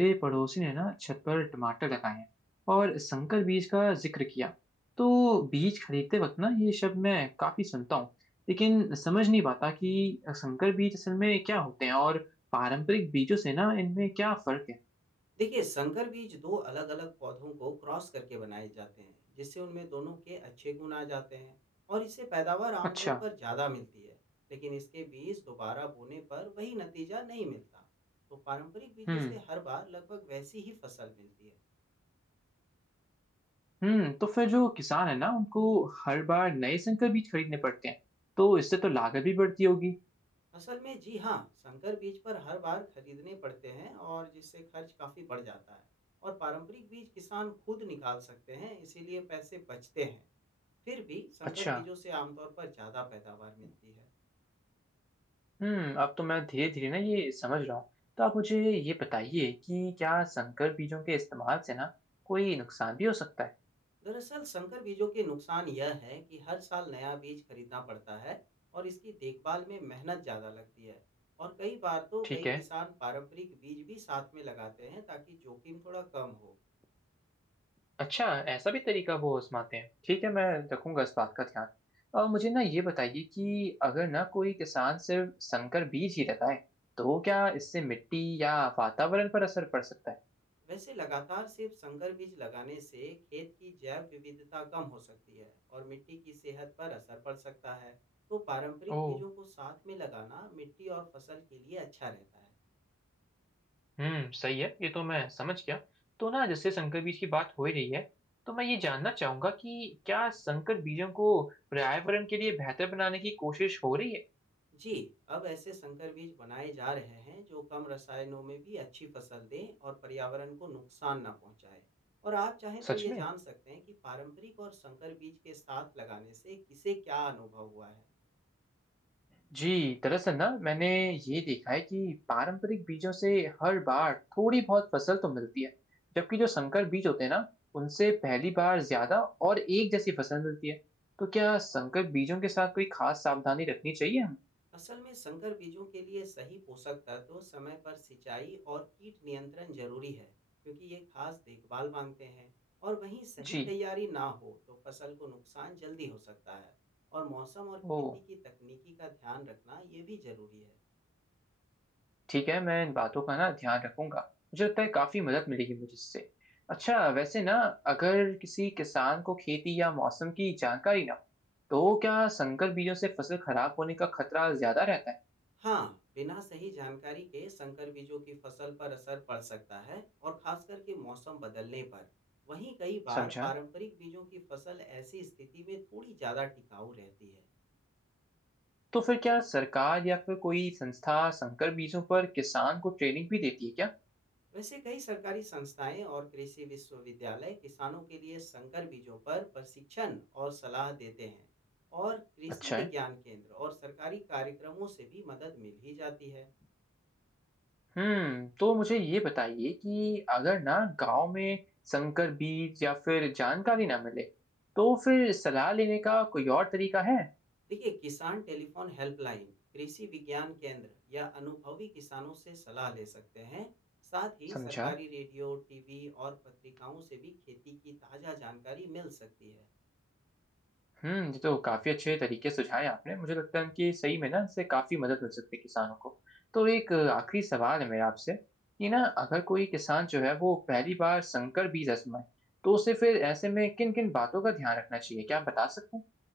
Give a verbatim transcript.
मेरे पड़ोसी ने ना छत पर टमाटर लगाए हैं और संकर बीज का जिक्र किया। तो बीज खरीदते वक्त ना ये शब्द मैं काफी सुनता हूँ, लेकिन समझ नहीं पाता कि संकर बीज असल में क्या होते हैं और पारंपरिक बीजों से ना इनमें क्या फर्क है। देखिए, संकर बीज दो अलग-अलग पौधों को क्रॉस करके बनाए जाते हैं, जिससे उनमें दोनों के अच्छे गुण आ जाते हैं और इससे पैदावार आमतौर अच्छा। पर ज़्यादा मिलती है। लेकिन इसके बीज दोबारा बोने पर वही नतीजा नहीं मिलता। तो पारंपरिक बीजों से हम्म। हर बार लगभग वैसी ही फसल मिलती है। हम्म, तो फिर जो किसान है ना उनको हर बार नए संकर बीज खरीदने पड़ते हैं, तो इससे तो लागत भी बढ़ती होगी। असल में जी हाँ, संकर बीज पर हर बार खरीदने पड़ते हैं और जिससे खर्च काफ़ी बढ़ जाता है। और पारंपरिक बीज किसान खुद निकाल सकते हैं, इसीलिए पैसे बचते हैं। फिर भी संकर अच्छा। बीजों से आमतौर पर ज़्यादा पैदावार मिलती है। हम्म, अब तो मैं धीरे धीरे ना ये समझ रहा हूँ। तो आप मुझे ये बताइए कि क्या संकर बीजों के इस्तेमाल से ना कोई नुकसान भी हो सकता है। दरअसल संकर बीजों के नुकसान यह है कि हर साल नया बीज खरीदना पड़ता है और इसकी देखभाल में मेहनत ज़्यादा लगती है। और कई बार तो ठीक कई है। किसान पारंपरिक बीज भी साथ में लगाते हैं ताकि जोखिम थोड़ा कम हो। अच्छा, ऐसा भी तरीका वो आज़माते हैं। ठीक है, मैं रखूँगा इस बात का ध्यान। और मुझे ना ये बताइए कि अगर ना कोई किसान सिर्फ़ संकर बीज ही लगाए, तो क्या इससे मिट्टी या वातावरण पर असर पड़ सकता है? वैसे लगातार सिर्फ संकर बीज लगाने से खेत की जैव विविधता कम हो सकती है और मिट्टी की सेहत पर असर पड़ सकता है। तो पारंपरिक ओह! बीजों को साथ में लगाना मिट्टी और फसल के लिए अच्छा रहता है। हुँ, सही है, ये तो मैं समझ गया। तो ना जैसे संकर बीज की बात हो ही रही है, तो मैं ये जानना चाहूँगा कि क्या संकर बीजों को पर्यावरण के लिए बेहतर बनाने की कोशिश हो रही है? जी, अब ऐसे संकर बीज बनाए जा रहे हैं जो कम रसायनों में भी अच्छी फसल दें और पर्यावरण को नुकसान ना पहुंचाए। और आप चाहें तो सच ये में? जान सकते हैं कि पारंपरिक और संकर बीज के साथ लगाने से किसे क्या अनुभव हुआ है। जी, दरअसल ना मैंने ये देखा है कि पारंपरिक बीजों से हर बार थोड़ी बहुत फसल तो मिलती है, जबकि जो संकर बीज होते हैं ना, उनसे पहली बार ज़्यादा और एक जैसी फसल मिलती है। तो क्या संकर बीजों के साथ कोई खास सावधानी रखनी चाहिए हमें? असल में संकर बीजों के लिए सही पोषक तत्व, समय पर सिंचाई और कीट नियंत्रण जरूरी है, क्योंकि ये खास देखभाल मांगते हैं। और वहीं सही जी। तैयारी ना हो तो फसल को नुकसान जल्दी हो सकता है। और मौसम और ओह! खेती की तकनीकी का ध्यान रखना ये भी जरूरी है। ठीक है, मैं इन बातों का ना ध्यान रखूँगा। मुझे लगता है काफ़ी मदद मिलेगी मुझे इससे। अच्छा, वैसे ना अगर किसी किसान को खेती या मौसम की जानकारी ना हो, तो क्या संकर बीजों से फसल खराब होने का खतरा ज़्यादा रहता है? हाँ, बिना सही जानकारी के संकर बीजों की फसल पर असर पड़ सकता है और खास करके मौसम बदलने पर। वहीं कई बार समझा। पारंपरिक बीजों की फसल ऐसी स्थिति में थोड़ी ज्यादा टिकाऊ रहती है। तो फिर क्या सरकार या फिर कोई संस्था संकर बीजों पर किसान को ट्रेनिंग भी देती है क्या? वैसे कई सरकारी संस्थाएं और कृषि विश्वविद्यालय किसानों के लिए संकर बीजों पर प्रशिक्षण और सलाह देते हैं। और कृषि अच्छा है। विज्ञान केंद्र और सरकारी कार्यक्रमों से भी मदद मिल ही जाती है। हम्म, तो मुझे ये बताइए कि अगर ना गांव में संकर बीज या फिर जानकारी ना मिले, तो फिर सलाह लेने का कोई और तरीका है? देखिए, किसान टेलीफोन हेल्पलाइन, कृषि विज्ञान केंद्र या अनुभवी किसानों से सलाह ले सकते हैं। साथ ही समझा। सरकारी रेडियो, टीवी और पत्रिकाओं से भी खेती की ताज़ा जानकारी मिल सकती है। हम्म, ये तो काफी अच्छे तरीके सुझाए आपने। मुझे लगता है कि सही में ना इससे काफी मदद मिल सकती है किसानों को। तो एक आखिरी सवाल है मेरा आपसे कि ना अगर कोई किसान जो है वो पहली बार संकर बीज आजमाए, तो उसे फिर ऐसे में किन किन बातों का ध्यान रखना चाहिए, क्या आप बता सकते हैं?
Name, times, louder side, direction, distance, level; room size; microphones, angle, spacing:
voice 1, 0.0-2.2 2.7-4.5 5.0-8.1 8.5-12.2 12.5-14.6 23.0-23.2 29.1-29.3 33.8-37.9 38.4-39.9 51.6-51.8 55.6-57.8 58.2-61.9 62.3-63.5 72.4-72.6 78.1-81.7 82.1-86.6 87.0-90.1 98.9-99.2 104.0-105.8 106.2-108.0 108.5-111.5 111.7-114.2 122.9-123.2 129.5-135.7 136.2-137.4 137.7-140.8 141.2-144.4 153.4-153.7 157.8-158.1 162.3-164.2 164.5-166.2 166.8-171.2 171.7-175.0 183.1-183.5 188.9-193.9 202.6-202.9 208.0-211.6 211.9-214.2 214.8-217.3 224.6-224.9 231.0-238.4 238.8-242.2 242.6-246.0, equal, ahead, 0.3 m, -30 dB
voice 2, 15.4-21.5 21.9-24.1 24.5-27.8 28.5-31.5 40.5-45.8 46.2-50.2 50.9-54.1 64.0-68.4 68.7-71.0 71.4-76.5 90.6-97.4 97.6-97.9 98.3-102.5 114.8-118.9 119.1-121.8 122.2-128.0 144.7-150.3 150.6-152.5 152.8-156.7 157.1-157.8 158.6-160.7 175.6-182.0 182.5-185.3 185.5-187.4 194.5-201.4 201.9-206.5 217.7-223.7 224.1-226.3 226.6-229.1 229.4-229.6, right 3 dB, 30° right, 1.2 m, -41 dB
4.8 x 2.6 x 3.3 m
head